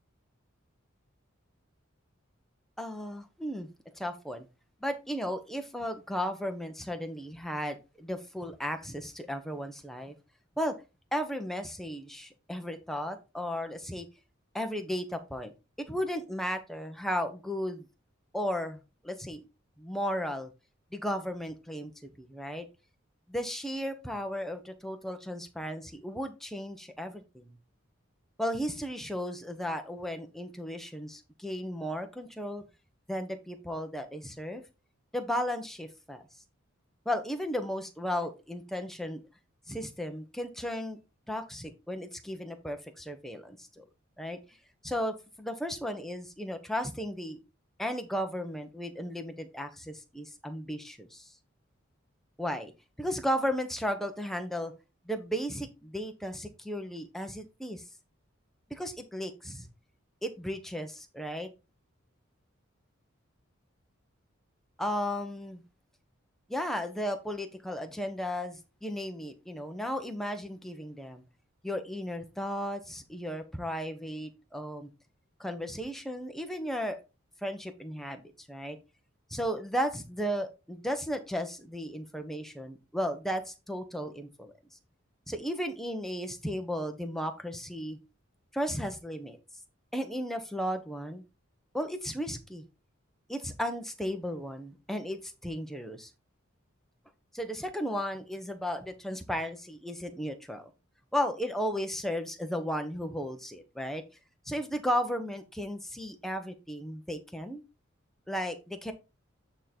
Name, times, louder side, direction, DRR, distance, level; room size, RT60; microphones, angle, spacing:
voice 1, 2.8-3.7 4.0-4.5 4.8-10.1 10.6-10.8 11.1-14.1 14.5-15.5 15.8-17.9 18.3-19.4 19.8-20.5 20.9-22.7 23.3-27.5 28.4-32.6 33.1-34.6 35.1-36.2 37.0-39.2 39.7-41.0 41.3-43.8 44.2-44.4 44.8-47.4 47.8-51.3 52.4-52.7 53.0-54.7 55.1-57.8 58.7-59.7 60.2-61.5 64.8-65.6 66.5-71.2 71.6-74.9 75.4-77.0 77.4-78.2 78.5-78.8 79.3-84.5 85.3-88.0 88.5-89.4 89.9-91.2 91.7-92.6 93.3-96.1 97.3-100.7 101.1-104.0 104.5-107.6 108.3-108.9, equal, ahead, 6 dB, 0.9 m, -35 dB
9.0 x 3.9 x 4.4 m, 0.28 s
head